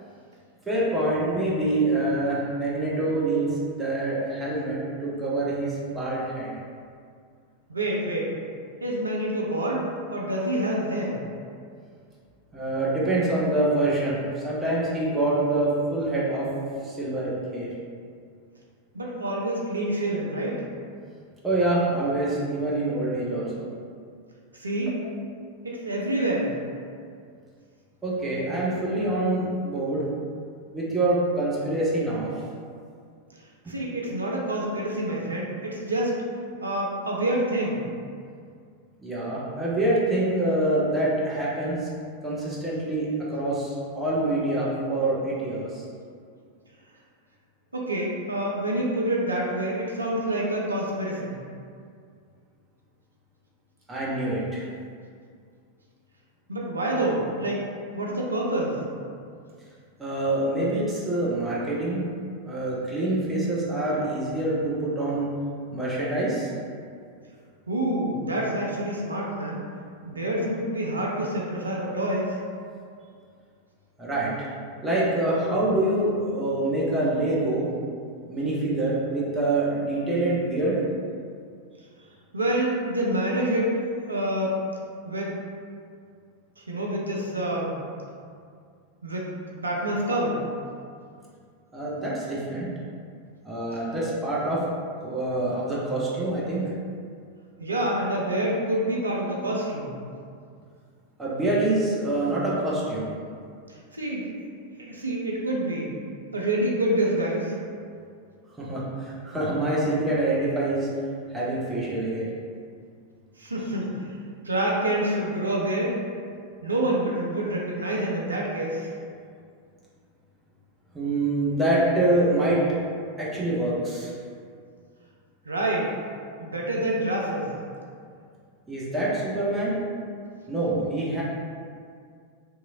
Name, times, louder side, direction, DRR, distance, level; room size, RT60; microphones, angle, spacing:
voice 1, 0.7-6.5 12.5-16.5 16.8-17.7 21.4-23.7 28.0-30.0 30.7-32.3 39.0-41.9 42.2-45.8 53.9-54.6 60.0-62.0 62.4-65.3 65.7-66.5 74.0-74.3 74.8-77.7 78.3-80.8 91.7-92.7 93.4-94.6 95.0-96.7 101.2-103.1 108.6-110.9 111.3-112.3 120.9-122.7 123.2-124.1 128.7-129.8 130.5-131.2, right 2 dB, 10° right, -7 dB, 0.8 m, -25 dB
voice 2, 7.7-8.3 8.8-11.2 18.9-20.6 24.5-25.0 25.6-26.5 33.7-36.2 36.6-37.8 47.7-51.4 56.5-57.6 57.9-58.8 67.7-69.6 70.1-72.4 82.3-84.6 85.0-85.3 86.6-87.8 89.0-90.4 97.6-100.0 103.7-104.4 104.8-106.0 106.3-107.6 113.4-114.1 114.4-116.0 116.6-118.9 125.5-125.9 126.4-127.5, right 1 dB, 80° right, -2 dB, 0.5 m, -27 dB
2.9 x 2.7 x 2.4 m, 2.2 s
figure-of-eight pair, 90°, 0 cm